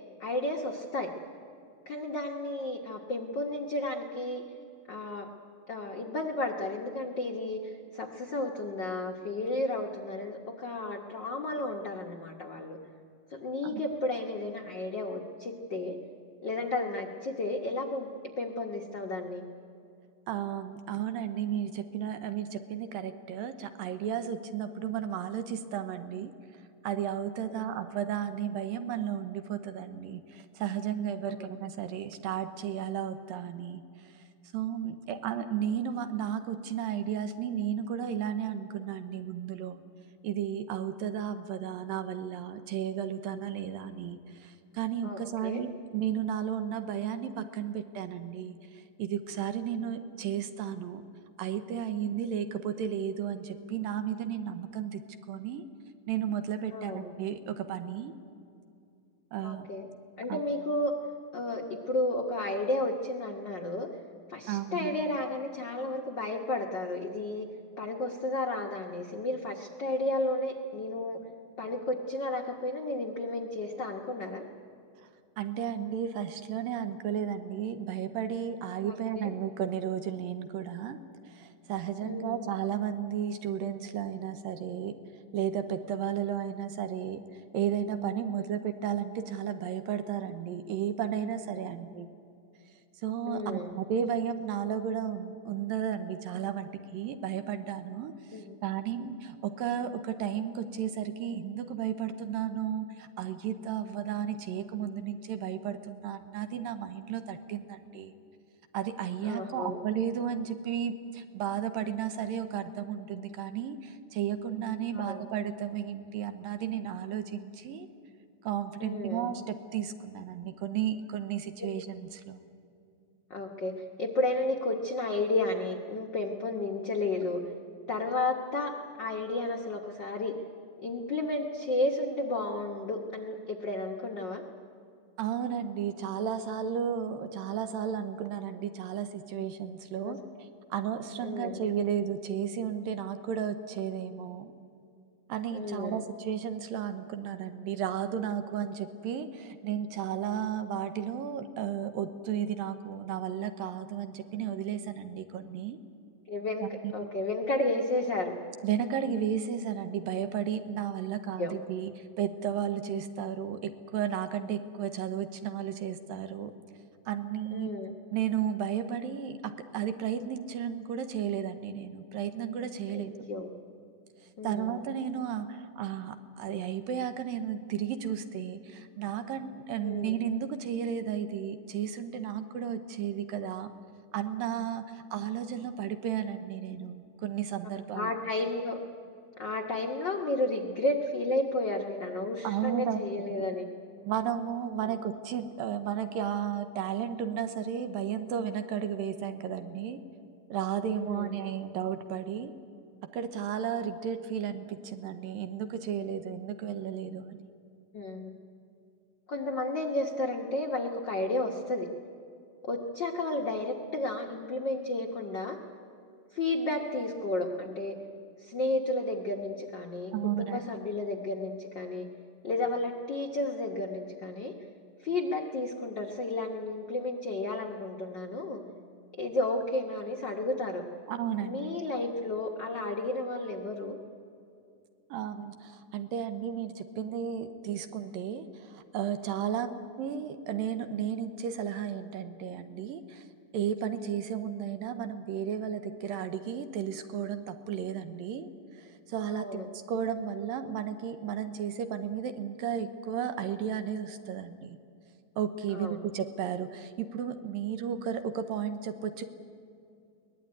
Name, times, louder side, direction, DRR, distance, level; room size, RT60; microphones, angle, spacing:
voice 1, 0.2-1.1 1.8-4.4 4.9-5.3 5.7-12.8 13.3-16.0 16.4-18.1 18.4-19.4 27.5-27.6 31.4-31.5 45.0-45.6 56.7-57.1 59.4-59.9 60.2-60.9 61.3-63.9 64.3-67.5 67.8-71.2 71.6-74.5 78.9-79.3 82.0-82.4 88.4-88.5 93.3-93.7 98.3-98.6 109.2-109.8 114.9-115.2 118.8-119.3 121.6-121.7 123.3-127.4 127.9-130.3 130.8-134.4 140.0-140.2 141.2-141.6 145.5-146.0 156.3-156.7 156.9-158.3 161.4-161.6 167.5-168.0 172.9-173.5 174.4-174.8 179.8-180.1 187.9-188.8 189.4-193.7 194.8-194.9 200.9-201.6 207.9-208.3 209.3-211.9 212.6-215.6 216.3-218.0 218.4-220.1 220.4-222.0 222.4-224.5 225.0-228.6 229.2-230.8 231.4-234.0 239.5-239.7 249.4-249.7 255.7-256.0, left 2 dB, 90° left, 2 dB, 0.9 m, -32 dB
voice 2, 20.3-26.3 26.8-33.8 34.5-39.8 40.2-51.0 51.4-55.7 56.1-58.1 59.3-59.7 60.3-60.4 64.5-64.9 75.4-81.0 81.3-85.0 85.3-87.2 87.5-92.1 93.0-98.1 98.6-108.1 108.7-117.9 118.4-122.4 135.2-140.2 140.7-144.5 145.3-155.8 156.6-156.9 158.6-166.5 167.1-167.7 168.1-173.1 174.4-183.7 184.1-188.2 192.4-193.5 194.0-200.0 200.5-202.6 203.1-207.4 220.1-220.7 231.1-231.8 235.1-243.3 243.5-248.5 248.8-254.8 255.4-259.2, right 9 dB, 75° right, 10 dB, 2.7 m, -33 dB
23.0 x 19.0 x 9.5 m, 2.5 s
omnidirectional pair, 4.2 m